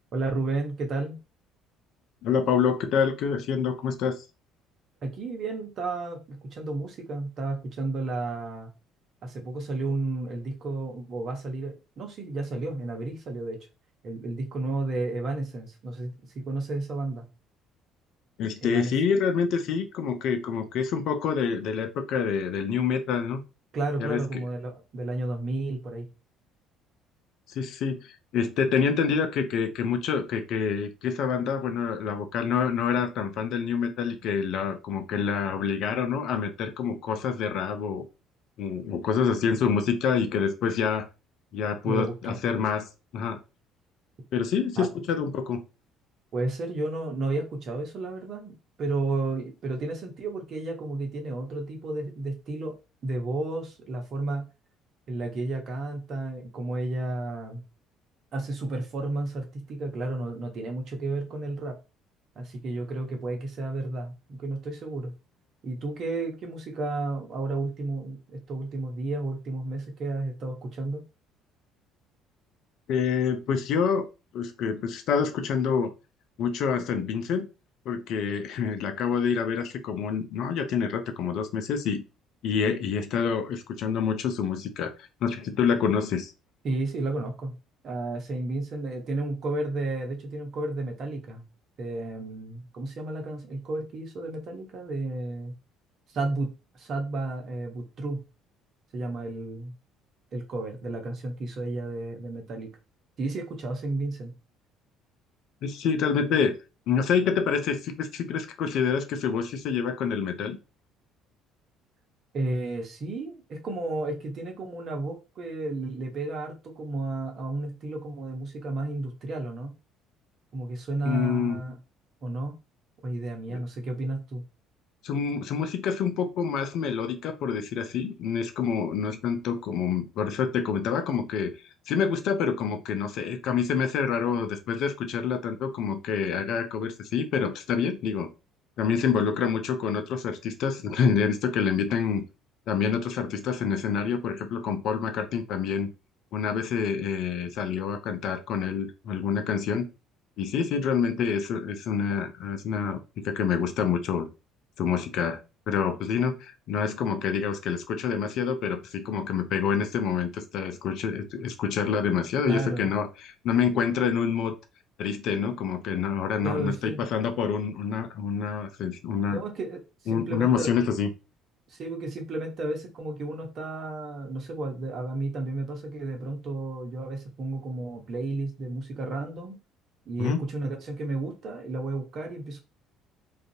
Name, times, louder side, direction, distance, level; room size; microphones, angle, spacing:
voice 1, 0.1-1.2 5.0-8.7 9.2-13.6 14.0-17.3 18.6-18.9 23.7-26.1 41.8-42.4 44.8-44.9 46.3-52.7 53.0-54.5 55.1-57.6 58.3-61.8 62.4-65.1 65.6-71.0 86.6-87.5 87.8-91.4 91.8-95.5 96.1-98.2 98.9-99.7 100.3-102.7 103.2-104.3 112.3-119.7 120.5-121.8 122.2-122.5 123.0-124.4 162.5-162.9 166.4-167.1 169.3-170.7 171.7-179.6 180.1-182.6, right 2 dB, 50° right, 0.8 m, -32 dB
voice 2, 2.2-4.2 18.4-23.4 24.0-24.2 27.6-38.1 38.6-41.1 41.5-42.9 43.1-43.4 44.3-45.6 72.9-74.1 74.3-75.9 76.4-77.5 77.9-82.0 82.4-84.9 85.2-86.3 105.6-106.6 106.9-110.6 121.0-121.6 123.5-123.6 125.0-131.5 131.9-138.3 138.8-142.2 142.7-145.9 146.3-149.9 150.4-154.3 154.8-155.4 155.7-164.5 165.0-169.4 170.1-171.1 180.2-180.5, left 6 dB, 65° left, 0.4 m, -27 dB
2.5 x 2.3 x 2.7 m
hypercardioid pair, 60°, 0 cm